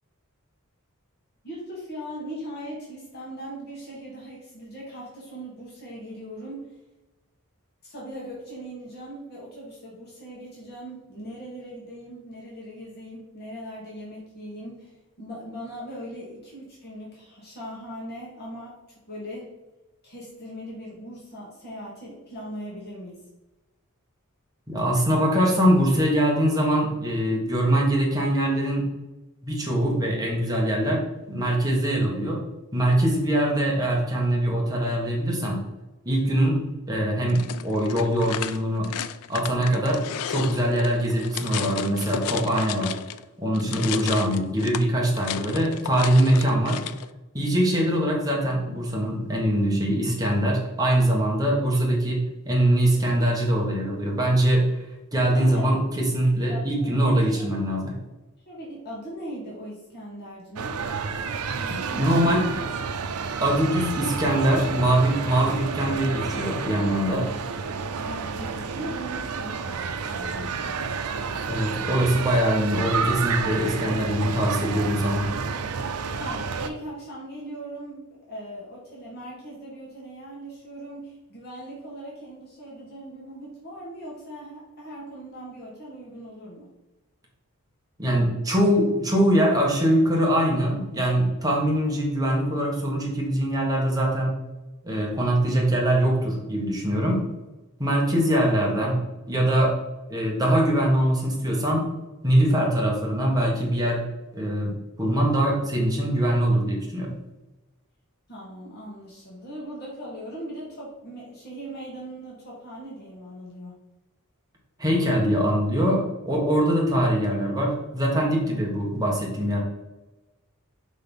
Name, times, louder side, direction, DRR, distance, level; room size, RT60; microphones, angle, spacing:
voice 1, 1.4-6.8 7.8-18.8 19.1-19.5 20.0-23.3 55.3-55.7 56.4-57.6 58.5-60.8 61.6-62.5 67.9-70.8 76.2-86.7 108.3-113.7, equal, 50° left, -5 dB, 1.9 m, -39 dB
voice 2, 24.7-28.9 29.4-32.4 32.7-35.6 36.0-36.6 36.9-38.9 39.3-40.0 40.3-42.9 43.4-46.8 47.3-54.7 55.1-57.8 62.0-62.5 63.4-67.3 71.5-75.3 88.0-94.3 94.8-97.2 97.8-99.0 99.3-99.7 100.1-101.8 102.2-104.1 104.3-104.7 105.0-107.1 114.8-119.6, right 1 dB, 15° right, -2 dB, 1.5 m, -23 dB
sound 1, 37.3-43.2 43.5-47.1, left 9 dB, 85° left, 0.4 m, -34 dB
sound 2, 60.6-76.7, right 5 dB, 90° right, 0.6 m, -30 dB
5.5 x 4.0 x 5.4 m, 1.1 s
head